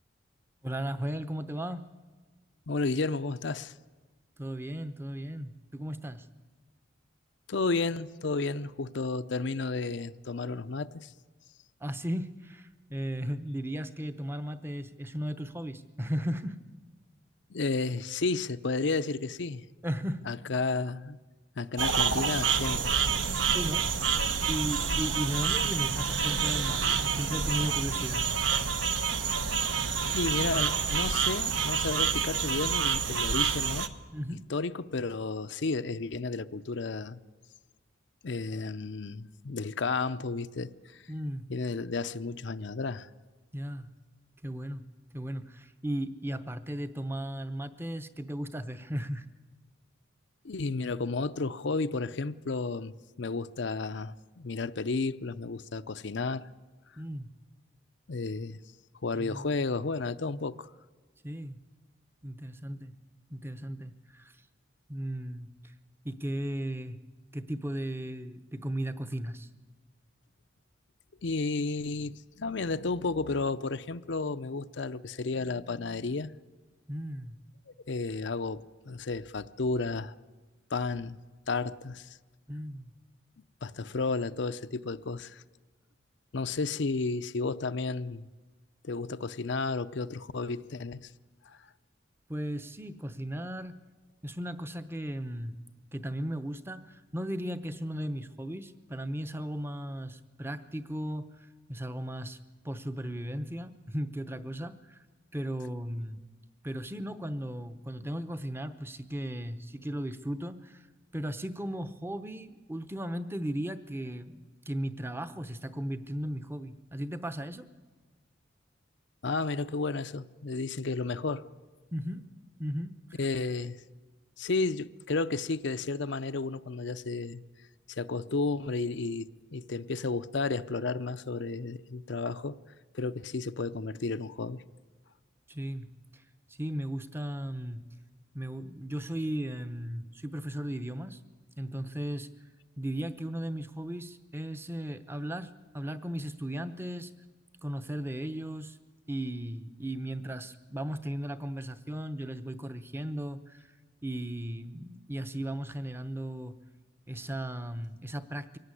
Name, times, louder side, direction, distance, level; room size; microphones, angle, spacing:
voice 1, 0.6-1.9 4.4-6.3 11.8-16.6 19.8-20.2 23.5-24.2 24.4-28.3 34.1-34.4 41.1-41.5 43.5-43.9 44.4-44.9 45.1-49.3 57.0-57.3 59.1-59.5 61.2-61.6 62.2-63.0 63.3-64.4 64.9-65.7 66.0-67.0 67.3-69.5 76.9-77.4 82.5-82.9 92.3-93.7 94.2-95.6 95.9-102.4 102.6-105.0 105.3-106.2 106.6-110.9 111.1-117.7 121.9-122.2 122.6-123.2 135.5-136.2 136.5-137.8 138.3-141.2 141.6-142.3 142.8-147.1 147.6-148.8 149.1-153.7 154.0-156.6 157.1-158.6, equal, 10° right, 0.8 m, -36 dB
voice 2, 2.7-3.7 7.5-11.1 17.5-19.7 20.2-21.2 21.6-22.9 30.1-33.9 34.5-37.2 38.2-41.0 41.5-43.1 50.4-56.5 58.1-58.6 59.0-60.7 71.2-76.3 77.9-80.1 80.7-81.2 81.5-82.2 83.6-85.4 86.3-88.3 88.8-91.1 91.5-91.6 119.2-121.5 123.2-123.8 124.4-127.4 127.9-132.6 132.9-134.6, left 3 dB, 60° left, 0.6 m, -32 dB
sound 1, 21.8-33.9, right 6 dB, 70° right, 1.1 m, -28 dB
23.5 x 17.5 x 9.8 m
head